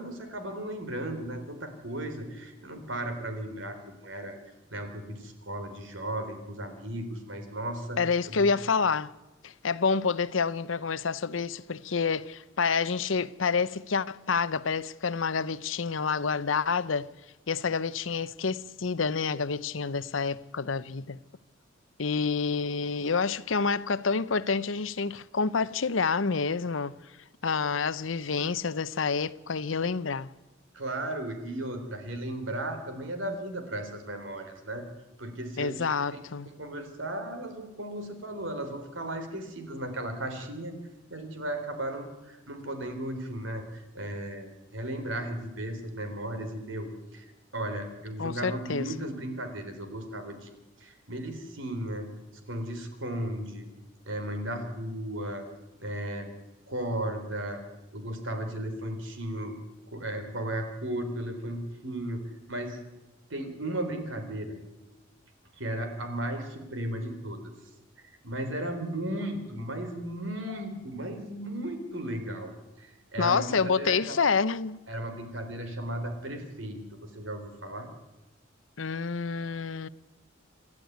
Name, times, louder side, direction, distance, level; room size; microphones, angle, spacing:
voice 1, 0.0-4.4 4.7-8.0 8.2-8.5 30.7-34.8 35.2-35.9 36.1-36.2 36.5-40.7 41.1-47.3 47.5-50.5 50.8-52.1 52.5-53.7 54.1-55.4 55.8-56.3 56.7-57.6 57.9-59.6 59.9-62.2 62.5-62.8 63.3-64.6 65.6-67.5 68.2-74.2 74.9-77.9, right 1 dB, 80° right, 3.8 m, -35 dB
voice 2, 8.0-9.1 9.4-17.1 17.5-21.2 22.0-27.0 27.4-30.3 35.6-36.5 48.2-48.9 73.2-74.8 78.8-79.9, left 5 dB, 85° left, 0.8 m, -28 dB
27.5 x 12.0 x 9.3 m
head